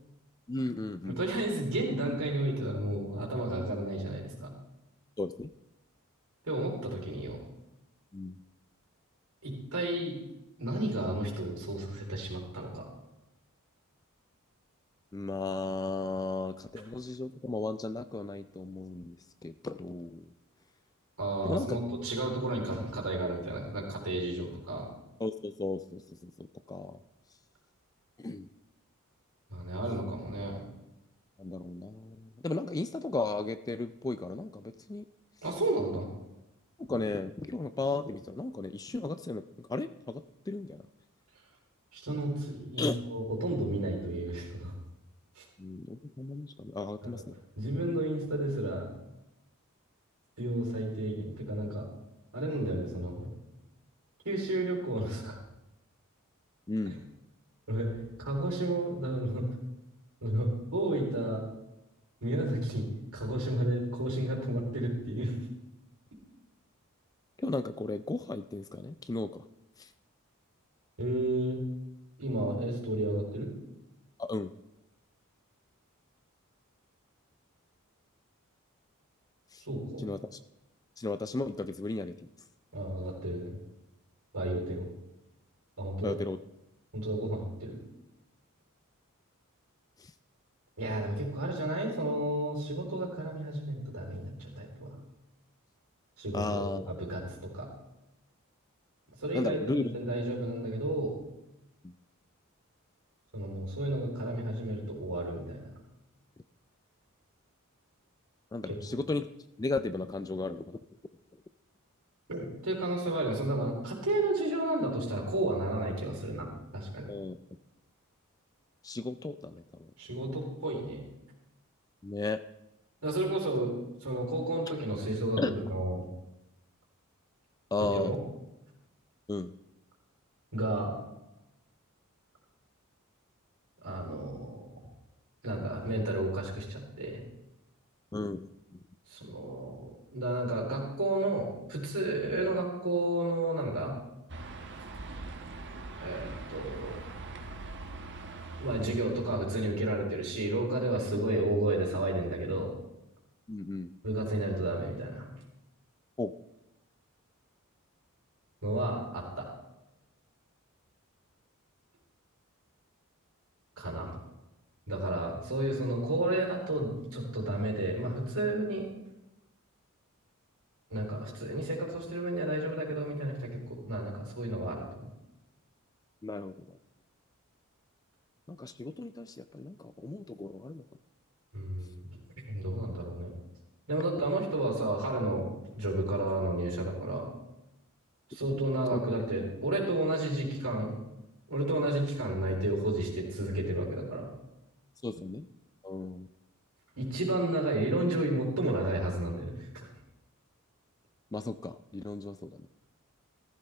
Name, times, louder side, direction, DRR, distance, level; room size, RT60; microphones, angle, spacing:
voice 1, 0.5-1.2 5.2-5.5 8.1-8.4 15.1-19.2 19.4-20.2 21.4-21.8 25.2-27.0 28.2-28.5 31.4-35.0 36.8-40.9 42.8-43.0 45.6-47.4 56.7-57.0 67.4-69.4 69.8-69.9 74.2-74.5 79.5-79.6 80.0-80.4 81.0-82.1 86.0-86.4 90.0-90.1 96.3-96.9 99.3-99.9 101.8-101.9 108.5-109.3 109.6-110.8 117.1-117.4 118.8-119.9 122.0-122.4 125.4-125.5 127.7-128.1 129.3-129.5 138.1-138.8 153.5-153.9 156.2-156.3 176.2-176.8 178.5-180.9 188.9-189.0 195.0-195.5 195.8-196.3 201.3-202.7, left 2 dB, 15° left, 12 dB, 0.4 m, -35 dB
voice 2, 1.1-4.5 6.5-7.4 9.4-10.2 10.6-12.8 21.2-24.9 29.5-30.6 35.4-36.1 41.9-44.7 45.4-45.5 47.0-47.2 47.6-48.9 50.4-51.9 52.3-53.3 54.2-55.4 56.9-57.0 57.7-59.5 60.2-61.4 62.2-65.4 71.0-71.6 72.2-73.5 79.7-80.1 82.7-83.5 84.3-84.9 85.8-86.2 86.9-87.8 90.8-95.0 96.2-97.7 99.2-101.2 103.3-105.7 108.7-108.8 112.3-116.5 116.7-117.1 120.0-121.0 123.0-123.7 124.0-126.0 127.8-128.2 130.5-131.0 133.8-134.7 135.4-137.2 139.1-143.9 146.0-147.0 148.6-152.7 154.0-155.2 158.6-159.5 163.8-164.1 164.9-168.8 170.9-175.1 181.5-182.2 182.5-183.3 183.9-185.5 185.7-187.3 188.3-191.0 191.5-194.3 197.0-199.7, right 1 dB, 85° right, -1 dB, 3.9 m, -32 dB
sound 1, 144.3-149.6, right 2 dB, 55° right, 1.1 m, -43 dB
15.0 x 14.5 x 3.4 m, 0.91 s
head